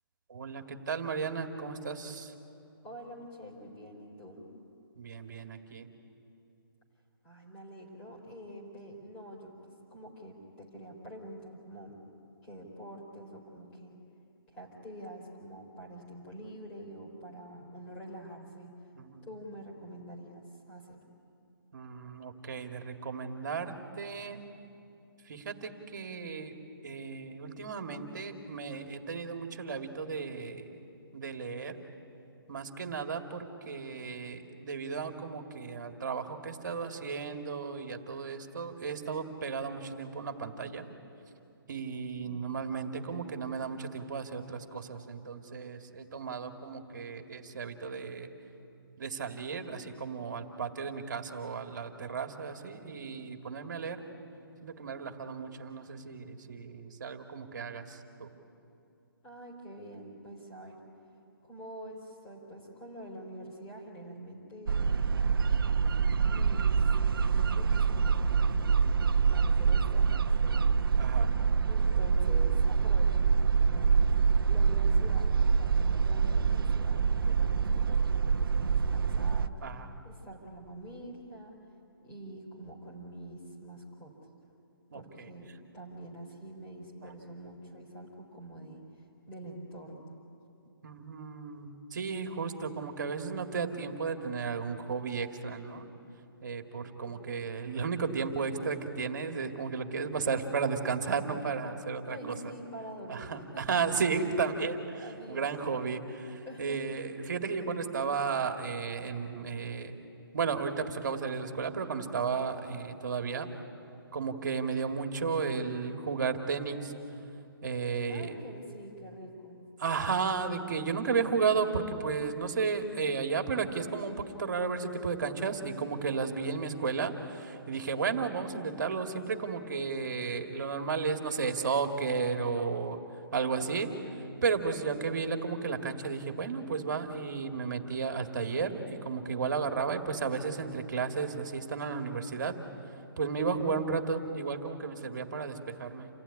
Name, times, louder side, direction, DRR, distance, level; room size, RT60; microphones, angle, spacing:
voice 1, 0.3-2.3 5.0-5.9 19.0-19.3 21.7-24.4 25.3-26.5 26.8-30.8 31.1-31.7 32.5-40.8 41.7-48.3 49.0-54.0 54.6-58.3 71.0-71.3 79.6-79.9 84.9-85.3 90.8-95.9 96.4-102.2 103.1-105.0 105.3-110.0 110.3-113.5 114.1-116.9 117.6-118.4 119.8-133.0 133.3-133.9 134.4-142.5 143.2-146.1, right 5 dB, 50° right, 5 dB, 2.2 m, -33 dB
voice 2, 2.8-4.5 7.2-11.9 12.4-13.9 14.5-18.7 19.2-21.0 42.0-42.6 59.2-60.8 61.4-64.8 66.2-66.9 67.2-70.7 71.7-74.0 74.5-75.3 75.6-79.7 80.0-81.6 82.0-84.1 84.9-88.8 89.3-90.2 97.0-97.2 102.1-103.8 105.0-105.5 106.4-106.8 118.1-119.6 133.3-134.0, right 1 dB, 15° left, -1 dB, 3.8 m, -46 dB
sound 1, 64.7-79.5, right 5 dB, 65° right, 0.8 m, -26 dB
28.5 x 16.0 x 9.8 m, 2.7 s
hypercardioid pair, 170°, 12 cm